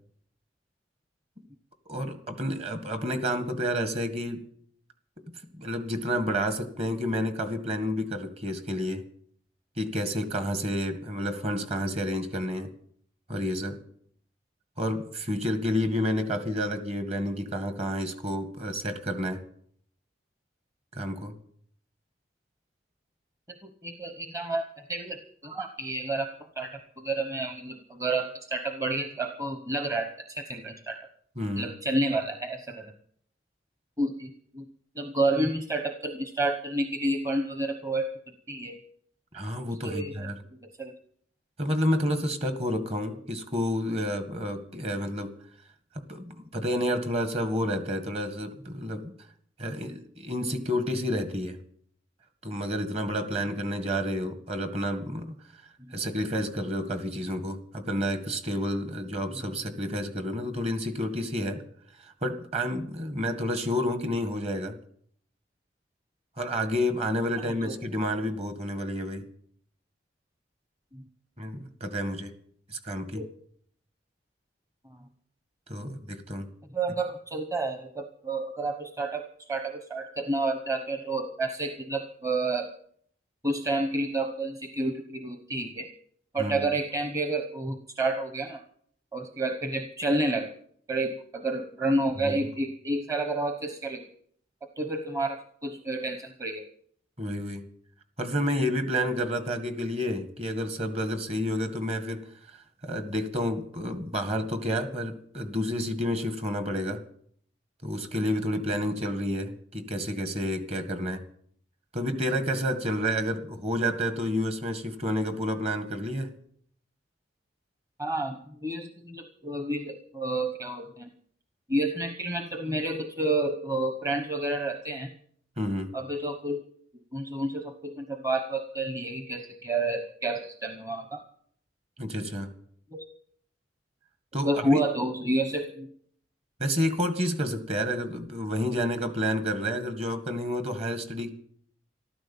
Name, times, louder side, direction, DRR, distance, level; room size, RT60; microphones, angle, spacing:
voice 1, 1.9-4.4 5.5-9.0 9.8-12.7 13.3-13.8 14.8-19.4 20.9-21.3 31.4-31.7 39.3-40.4 41.6-45.3 46.1-49.1 49.6-51.6 52.4-55.4 55.9-61.6 62.0-64.8 66.4-69.3 71.4-72.3 72.7-73.2 75.7-76.5 86.4-86.7 92.2-92.5 97.2-97.6 98.2-102.2 102.5-107.0 107.8-111.2 111.9-116.3 125.6-125.9 132.0-132.5 134.3-134.8 136.6-141.3, equal, 35° right, 9 dB, 1.8 m, -30 dB
voice 2, 23.6-26.3 26.6-31.0 31.6-32.9 34.0-34.7 35.0-38.1 38.5-38.8 39.8-40.3 40.6-40.9 55.8-55.9 67.4-67.8 70.9-71.0 73.1-73.3 76.7-82.7 83.4-85.9 86.3-88.6 89.1-90.5 90.9-94.1 94.8-96.7 118.0-121.1 121.7-125.1 125.9-126.6 127.1-131.2 132.9-133.0 134.4-135.9, right 2 dB, 15° right, 6 dB, 1.0 m, -30 dB
14.0 x 13.0 x 7.3 m, 0.63 s
head